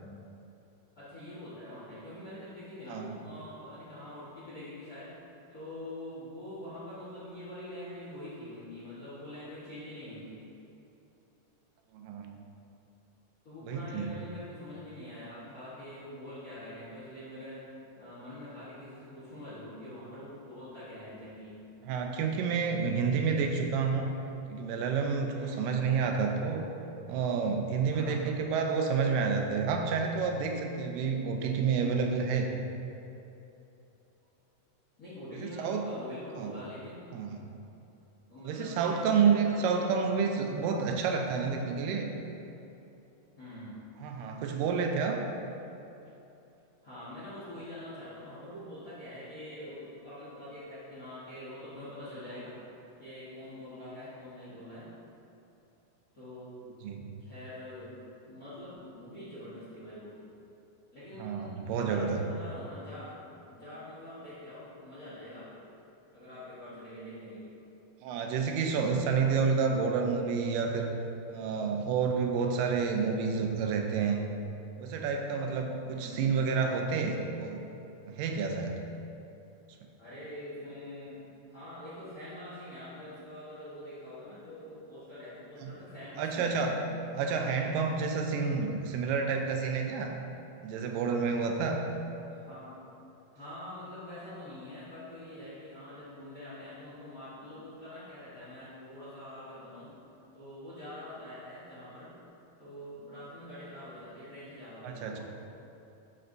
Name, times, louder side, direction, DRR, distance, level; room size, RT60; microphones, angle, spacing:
voice 1, 0.9-5.1 5.5-10.4 13.4-17.6 18.0-21.6 25.3-25.6 27.9-28.2 35.0-37.0 38.3-39.8 43.4-43.8 46.8-52.5 53.0-54.9 56.1-56.5 57.2-57.9 58.3-60.2 60.9-63.2 63.5-65.7 66.1-67.6 75.9-76.3 80.0-81.2 81.5-86.6 88.4-88.6 92.3-92.8 93.3-99.9 100.3-102.1 102.6-105.2, left 1 dB, 70° left, -11 dB, 0.8 m, -45 dB
voice 2, 11.9-12.4 13.7-14.1 21.9-24.1 24.5-26.7 27.1-32.5 35.3-35.8 36.4-36.5 37.1-37.4 38.4-42.1 44.0-45.2 56.8-57.2 61.2-62.2 68.0-70.9 71.3-74.3 74.8-77.6 78.1-78.7 85.6-85.7 86.2-86.8 87.1-90.1 90.6-91.8 104.8-105.2, right 5 dB, 90° right, 3 dB, 2.3 m, -29 dB
11.0 x 4.4 x 2.6 m, 2.9 s
omnidirectional pair, 3.8 m